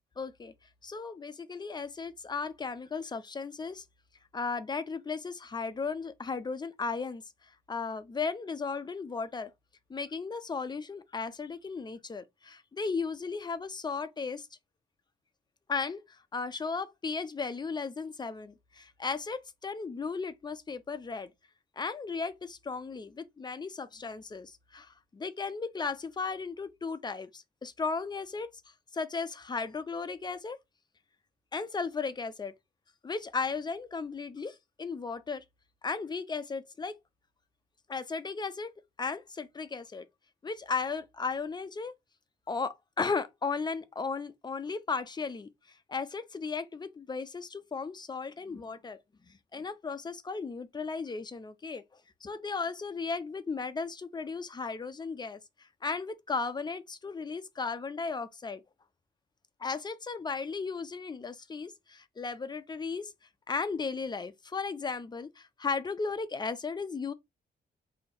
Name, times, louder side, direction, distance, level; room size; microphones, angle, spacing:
voice 1, 0.2-0.5 0.8-3.8 4.3-7.2 7.7-9.5 9.9-14.5 15.7-21.3 21.8-28.5 28.9-30.6 31.5-32.5 33.0-35.4 35.8-36.9 37.9-38.7 39.0-40.1 40.4-41.9 42.5-45.5 45.9-49.0 49.3-51.8 52.2-55.4 55.8-58.6 59.6-61.7 62.2-63.1 63.5-67.1, left 4 dB, 25° left, 0.5 m, -35 dB
2.8 x 2.8 x 4.3 m
cardioid pair, 95°, 18 cm